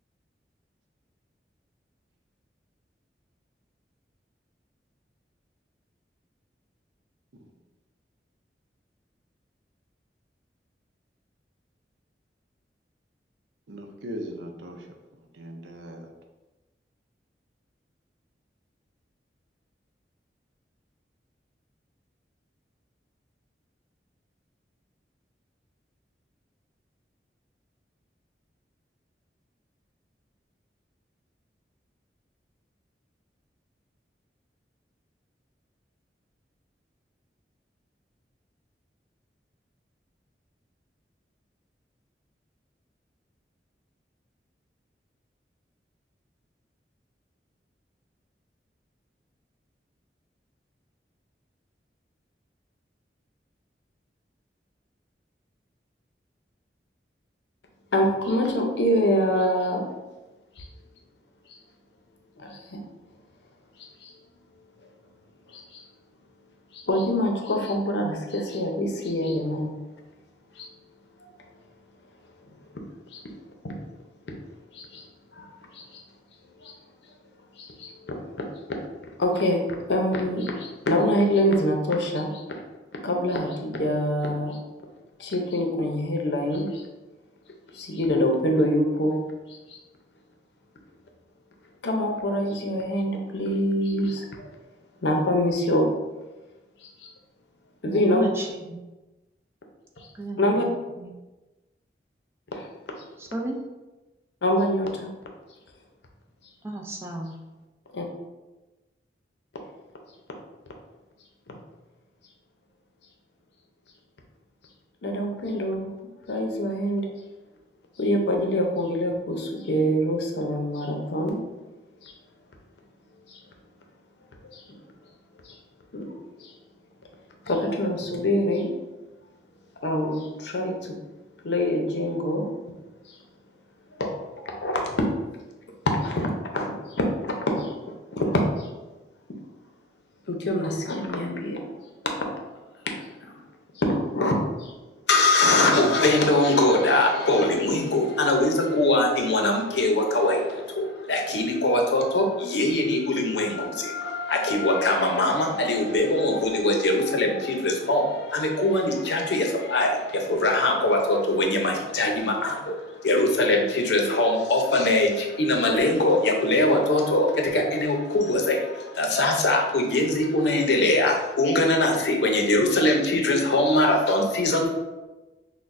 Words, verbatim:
Nafikiri zinatosha, niendelea tu. Um, commercial hiyo ya wazima achukua fungu na nasikia si ya bisi ya jamani. Okay, um, naona headline zinatosha. Kabla hatuja cheki kwenye headline, sijui dada Upendo yupo. Come up, raise your hand please. Na hapa mimi sio vino namba sorry namba nyota. Ah, sawa. Yeah. Dada Upendo, raise your hand. Kuja kwa ajili ya kuongelea kuhusu Jerusalem Marathon. Kama tunasubiri, I will try to play a jingle. Mkiwa mnasikia niambie. Upendo Ngoda kwa ulimwengu anaweza kuwa ni mwanamke wa kawaida tu, lakini kwa watoto yeye ni ulimwengu mzima. Akiwa kama mama aliubeba mwavuli wa Jerusalem Children's Home, amekuwa ni chachu ya safari ya furaha kwa watoto wenye mahitaji maalum. Jerusalem Children's Home Orphanage ina malengo ya kulea watoto katika eneo kubwa zaidi. Na sasa ujenzi unaendelea. Ungana nasi kwenye Jerusalem Children's Home Marathon Season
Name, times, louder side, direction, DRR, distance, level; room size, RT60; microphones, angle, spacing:
voice 1, 13.7-14.9 15.3-16.1, equal, 90° right, 3 dB, 0.6 m, -38 dB
voice 2, 57.9-59.8 60.6-60.7 62.4-62.8 63.8-64.1 65.5-65.8 66.7-69.7 70.6-70.7 73.1-73.2 73.6-73.7 74.7-75.0 75.4-75.5 75.7-75.8 76.6-76.7 77.6-78.8 79.2-79.6 79.9-82.6 83.0-84.6 85.2-86.8 87.7-89.2 91.8-94.5 95.0-95.9 97.0-97.1 97.8-98.2 100.4-100.7 102.5-102.6 104.4-105.1 107.9-108.0 115.0-115.9 116.3-117.0 118.0-121.4 122.0-122.1 123.3-123.4 124.5-124.8 125.5-125.6 125.9-126.1 126.4-126.5 127.5-128.7 129.8-131.0 131.4-132.5 134.0-134.9 136.0-137.7 138.1-138.4 140.3-141.7 142.8-142.9 143.2-143.3 143.8-144.7 145.1-174.7, left 1 dB, 75° left, 2 dB, 0.7 m, -24 dB
voice 3, 97.9-98.8 100.2-100.7 101.0-101.1 103.2-103.6 106.6-107.3, right 1 dB, 15° right, 0 dB, 0.4 m, -32 dB
5.8 x 2.2 x 2.6 m, 1.1 s
head